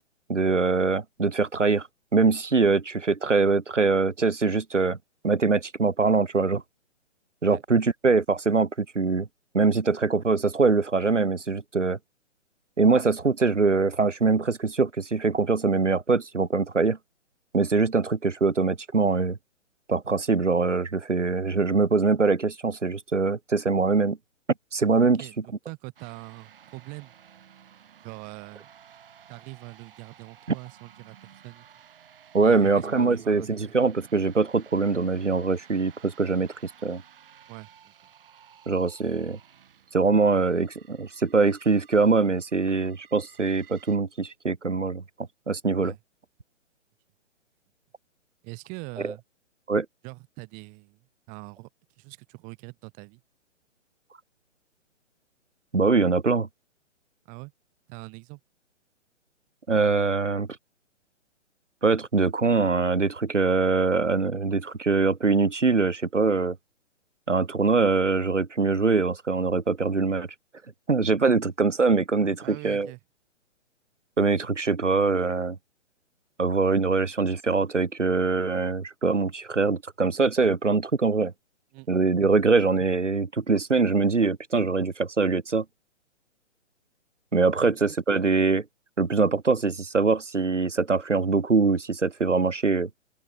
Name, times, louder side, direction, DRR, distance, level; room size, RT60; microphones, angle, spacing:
voice 1, 0.3-1.9 2.1-5.0 5.2-6.6 7.4-9.3 9.5-12.0 12.8-17.0 17.5-19.4 19.9-24.2 24.7-25.2 32.3-37.0 38.7-39.4 39.9-45.0 45.5-45.9 49.0-49.1 49.7-49.8 55.7-56.5 59.7-60.5 61.8-66.6 67.3-70.3 70.9-72.9 74.2-75.6 76.4-81.3 81.9-85.6 87.3-88.6 89.0-92.9, right 4 dB, 75° right, 1.6 m, -23 dB
voice 2, 25.0-27.1 28.0-28.7 29.3-31.7 32.4-33.7 37.5-37.9 45.8-46.0 48.4-49.2 50.0-51.0 51.3-51.7 52.0-53.2 57.3-57.5 57.9-58.4 72.4-73.0 81.7-81.9 87.6-87.8, right 29 dB, 20° right, 2.5 m, -43 dB
sound 1, 26.0-44.0, right 8 dB, 50° right, 4.4 m, -54 dB
open air
figure-of-eight pair, 130°, 36 cm